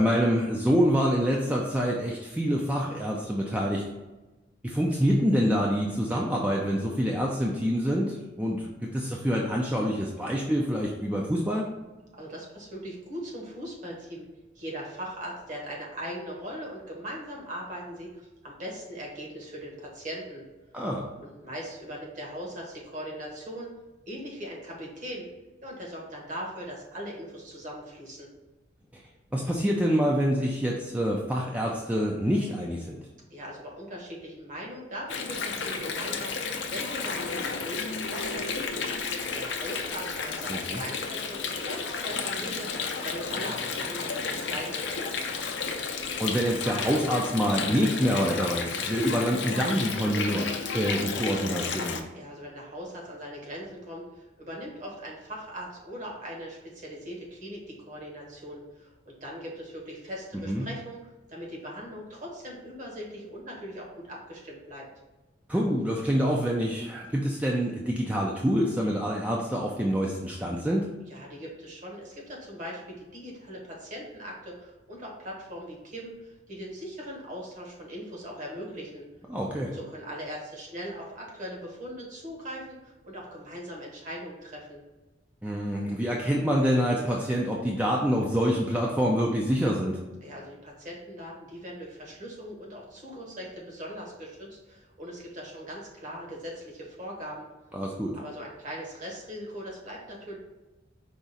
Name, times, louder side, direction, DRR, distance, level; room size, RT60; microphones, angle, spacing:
voice 1, 0.0-3.8 4.6-11.7 20.7-21.0 29.3-33.0 40.5-40.8 46.2-50.5 50.7-52.0 60.5-60.7 65.5-70.9 79.3-79.7 85.4-90.0 97.7-98.2, equal, 10° right, -2 dB, 0.3 m, -26 dB
voice 2, 12.1-14.2 14.5-20.4 21.2-23.7 24.1-25.3 25.6-28.3 33.3-38.9 39.3-45.1 52.1-64.9 71.1-79.1 79.6-84.8 90.2-97.5 98.1-100.4, equal, 45° right, -3 dB, 1.2 m, -40 dB
Water, 35.1-52.0, left 5 dB, 75° left, 0.5 m, -32 dB
4.9 x 2.4 x 4.1 m, 1.1 s
head